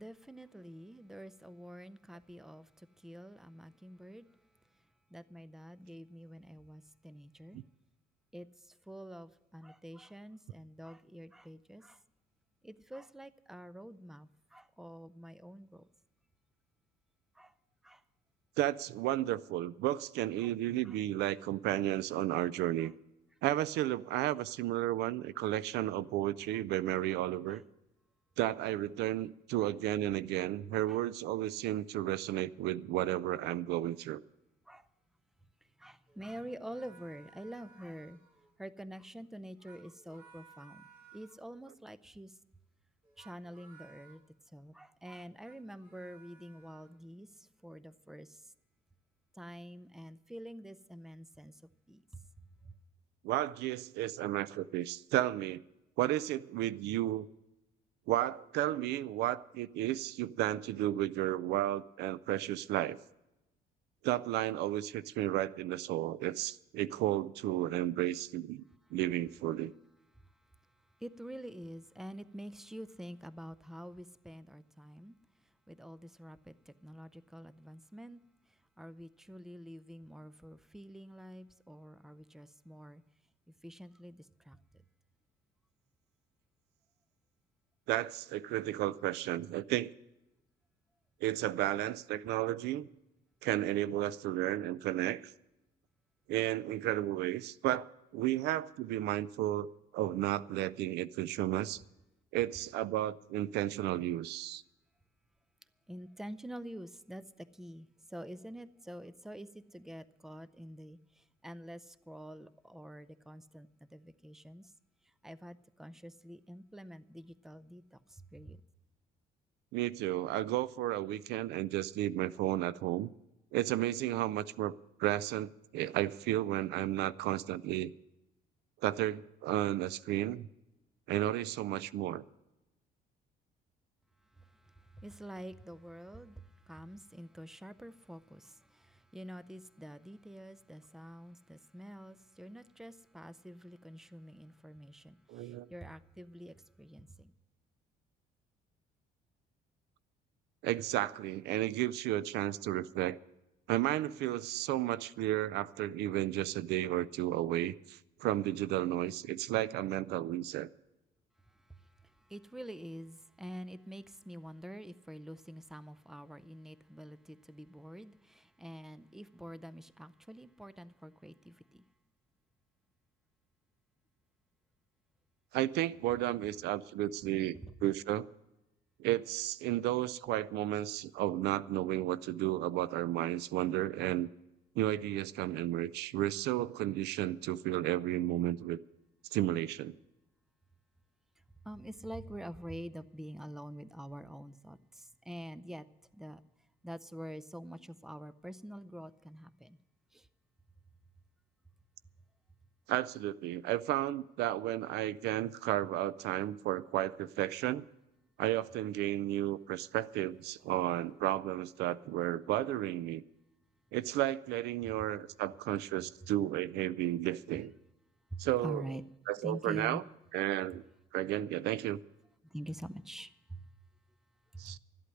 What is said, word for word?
Definitely, there's a worn copy of To Kill a Mockingbird that my dad gave me when I was teenager. It's full of annotations and dog-eared pages. It feels like a roadmap of my own growth. That's wonderful. Books can e- really be like companions on our journey. I have a sil- I have a similar one, a collection of poetry by Mary Oliver that I return to again and again. Her words always seem to resonate with whatever I'm going through. Mary Oliver, I love her. Her connection to nature is so profound. It's almost like she's channeling the earth itself. And I remember reading Wild Geese for the first time and feeling this immense sense of peace. Wild Geese is a masterpiece. Tell me, what is it with you? What? Tell me what it is you plan to do with your wild and precious life. That line always hits me right in the soul. It's a call to embrace living fully. It really is, and it makes you think about how we spend our time with all this rapid technological advancement. Are we truly living more fulfilling lives, or are we just more efficiently distracted? That's a critical question. I think it's a balance. Technology can enable us to learn and connect in incredible ways, but we have to be mindful of not letting it consume us. It's about intentional use. Intentional use, that's the key. So, isn't it? So, it's so easy to get caught in the endless scroll or the constant notifications. I've had to consciously implement digital detox periods. Me too. I'll go for a weekend and just leave my phone at home. It's amazing how much more present I feel when I'm not constantly cluttered on a screen. I notice so much more. It's like the world comes into sharper focus. You notice the details, the sounds, the smells. You're not just passively consuming information, you're actively experiencing. Exactly. And it gives you a chance to reflect. My mind feels so much clearer after even just a day or two away from digital noise. It's like a mental reset. It really is, and it makes me wonder if we're losing some of our innate ability to be bored, and if boredom is actually important for creativity. I think boredom is absolutely crucial. It's in those quiet moments of not knowing what to do about our minds wander and new ideas come emerge. We're so conditioned to fill every moment with stimulation. Um, it's like we're afraid of being alone with our own thoughts, and yet the that's where so much of our personal growth can happen. Absolutely. I found that when I can carve out time for quiet reflection, I often gain new perspectives on problems that were bothering me. It's like letting your subconscious do a heavy lifting. All So right. that's all Thank for you. now. And again, yeah, thank you. Thank you so much.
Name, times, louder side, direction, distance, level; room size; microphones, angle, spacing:
voice 1, 0.0-4.3 5.1-7.6 8.3-12.0 12.6-15.8 17.4-17.5 17.8-18.0 20.4-20.5 20.8-21.0 22.8-22.9 27.0-27.1 27.5-27.6 28.4-28.5 29.6-29.7 30.9-31.0 34.7-34.9 35.8-38.2 38.6-40.9 41.1-42.3 43.2-44.2 44.5-48.4 49.3-51.6 51.9-52.2 71.0-75.1 75.7-78.2 78.8-83.0 83.5-84.6 105.9-114.7 115.2-118.6 134.4-147.3 161.7-171.8 177.6-177.7 191.6-195.9 196.1-196.4 196.8-199.8 200.1-200.3 218.3-219.0 219.4-220.0 222.4-223.7 224.5-224.8, equal, ahead, 0.5 m, -47 dB
voice 2, 18.6-22.9 23.4-27.6 28.4-34.2 53.2-55.6 56.0-57.3 58.1-63.0 64.0-68.6 68.9-69.7 87.9-89.9 91.2-92.9 93.4-95.3 96.3-99.7 99.9-101.8 102.3-104.6 119.7-123.1 123.5-124.7 125.0-127.9 128.8-130.5 131.1-132.2 145.3-145.7 150.6-153.2 153.7-160.7 175.5-178.3 179.0-184.3 184.8-188.8 189.3-189.9 202.9-207.8 208.4-213.2 213.9-217.7 218.4-218.8 219.3-220.0 220.3-220.8 221.1-222.0 224.6-224.8, right 14 dB, 80° right, 0.4 m, -33 dB
sound 1, 36.1-38.5 39.4-41.5 43.0-44.2 45.2-46.9, right 6 dB, 60° right, 4.7 m, -60 dB
12.5 x 8.3 x 9.8 m
cardioid pair, 110°, 17 cm